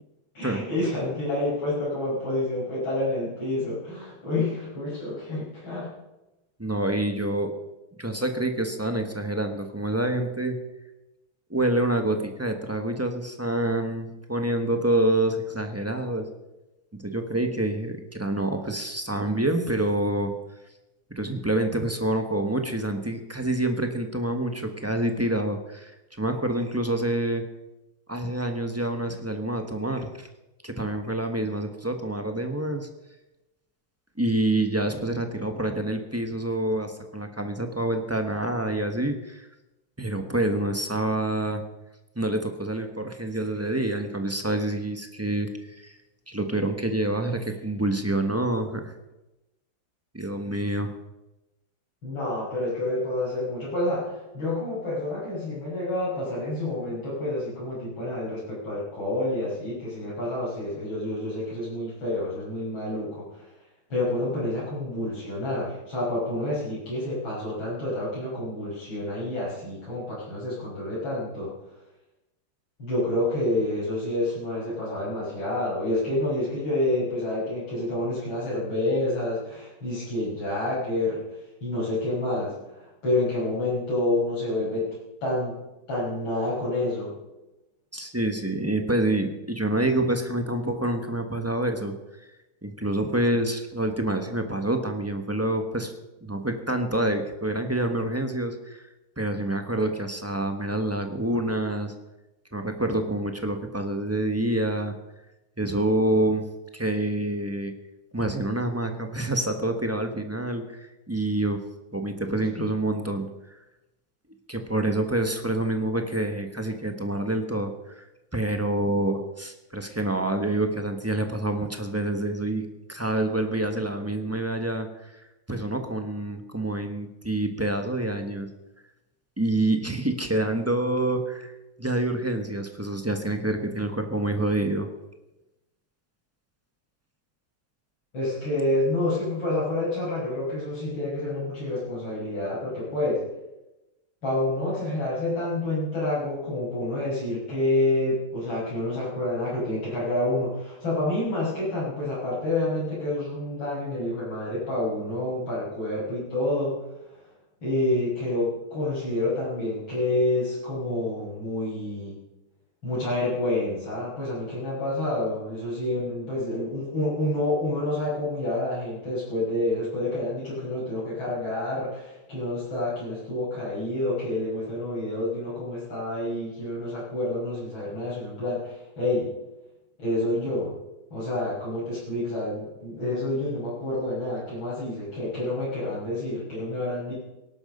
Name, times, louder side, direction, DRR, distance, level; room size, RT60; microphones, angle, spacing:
voice 1, 0.3-5.9 52.0-63.4 63.9-71.5 72.8-81.2 81.6-85.0 85.2-85.5 85.9-87.1 112.4-112.5 138.1-143.3 144.2-156.8 157.6-162.2 162.8-179.3 180.0-180.7 181.1-187.1, left 1 dB, 70° left, -9 dB, 6.4 m, -28 dB
voice 2, 6.6-7.5 8.0-10.6 11.5-16.3 16.9-20.3 21.2-25.9 26.2-27.5 28.1-30.3 30.6-32.9 34.2-39.5 40.0-41.6 42.2-45.9 46.3-48.9 50.1-50.9 87.9-91.9 92.6-95.9 96.2-98.8 99.2-101.9 102.5-104.9 105.6-106.4 106.7-107.7 108.1-111.6 111.9-113.3 114.5-118.0 118.3-125.2 125.5-128.5 129.4-131.5 131.8-134.9, right 1 dB, 10° right, 5 dB, 0.9 m, -27 dB
18.0 x 11.5 x 5.4 m, 0.98 s
omnidirectional pair, 2.2 m